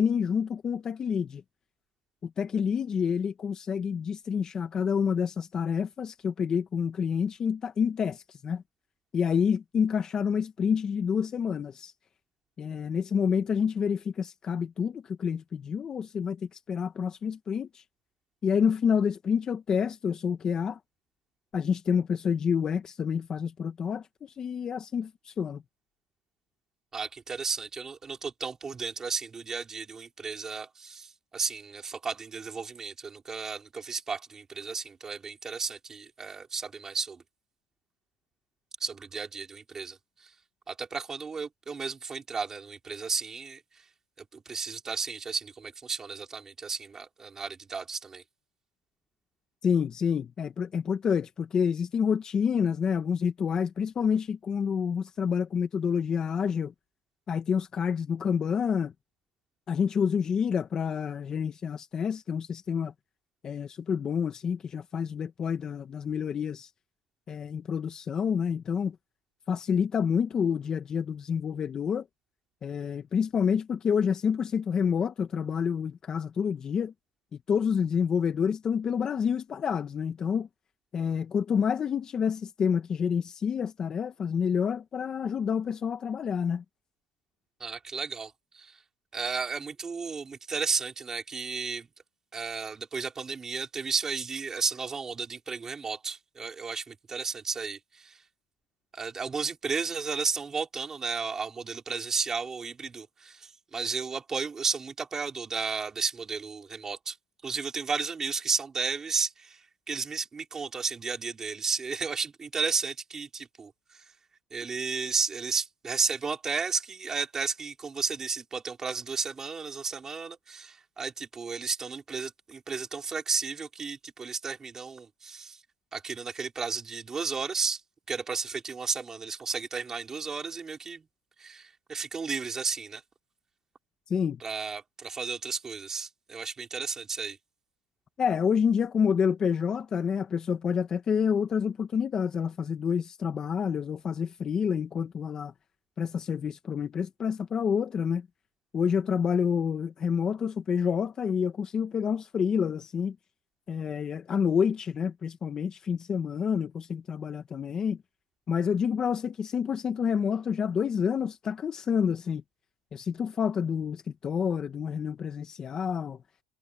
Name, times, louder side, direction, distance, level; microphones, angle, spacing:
voice 1, 0.0-1.4 2.2-8.6 9.1-11.9 12.6-17.8 18.4-20.8 21.5-25.6 49.6-56.7 57.3-58.9 59.7-62.9 63.4-66.7 67.3-69.0 69.5-72.1 72.6-76.9 77.5-80.5 80.9-86.6 134.1-134.4 138.2-145.5 146.0-148.3 148.7-153.2 153.7-158.0 158.5-162.4 162.9-166.2, left 7 dB, 30° left, 1.2 m, -28 dB
voice 2, 26.9-37.2 38.8-40.3 40.7-43.6 44.2-48.2 87.6-88.8 89.1-91.9 92.3-98.2 98.9-107.2 107.4-114.0 114.5-125.6 125.9-127.8 128.1-131.1 131.4-133.0 134.4-137.4, right 5 dB, 20° right, 4.9 m, -33 dB
cardioid pair, 135°, 2 cm